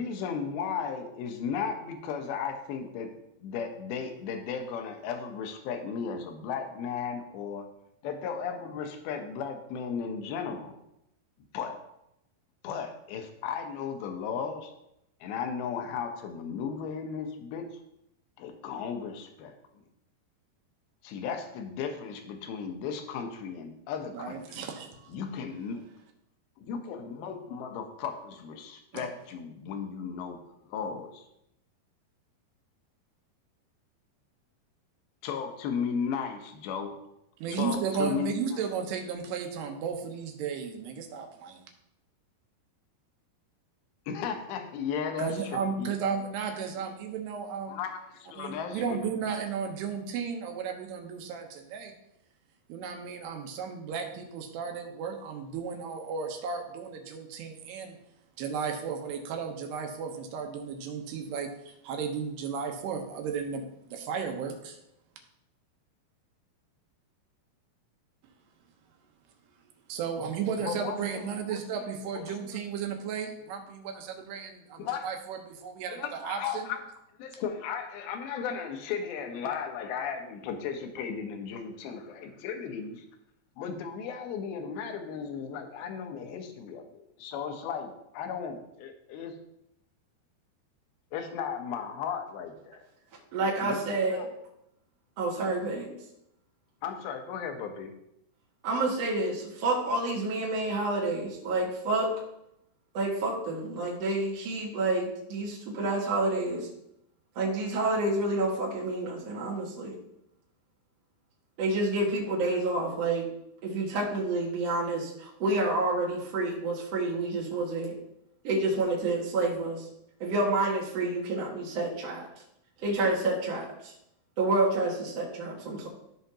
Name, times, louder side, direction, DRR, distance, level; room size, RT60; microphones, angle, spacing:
voice 1, 0.0-3.1 3.4-7.7 8.0-10.8 11.5-11.8 12.6-14.7 15.2-17.7 18.4-19.5 21.0-24.7 25.1-25.9 26.7-30.4 30.6-31.2 35.2-37.0 37.6-38.6 44.1-45.9 47.7-49.0 70.6-71.6 72.1-72.6 74.8-75.1 75.9-76.8 77.2-83.1 83.6-89.3 91.1-92.8 93.6-94.3 96.8-97.9, left 6 dB, 75° left, 5 dB, 2.5 m, -35 dB
voice 2, 24.1-25.0 28.9-29.0 37.4-41.6 45.2-47.8 48.4-51.9 52.7-58.0 58.4-64.8 69.9-76.7, right 6 dB, 75° right, 3 dB, 2.9 m, -34 dB
voice 3, 93.3-94.3 95.2-95.9 98.6-102.1 102.9-106.7 107.4-109.9 111.6-113.3 113.6-118.0 118.4-119.9 120.2-122.3 122.8-123.9 124.4-125.9, right 2 dB, 55° right, -4 dB, 2.1 m, -29 dB
14.0 x 5.7 x 2.9 m, 0.81 s
omnidirectional pair, 5.0 m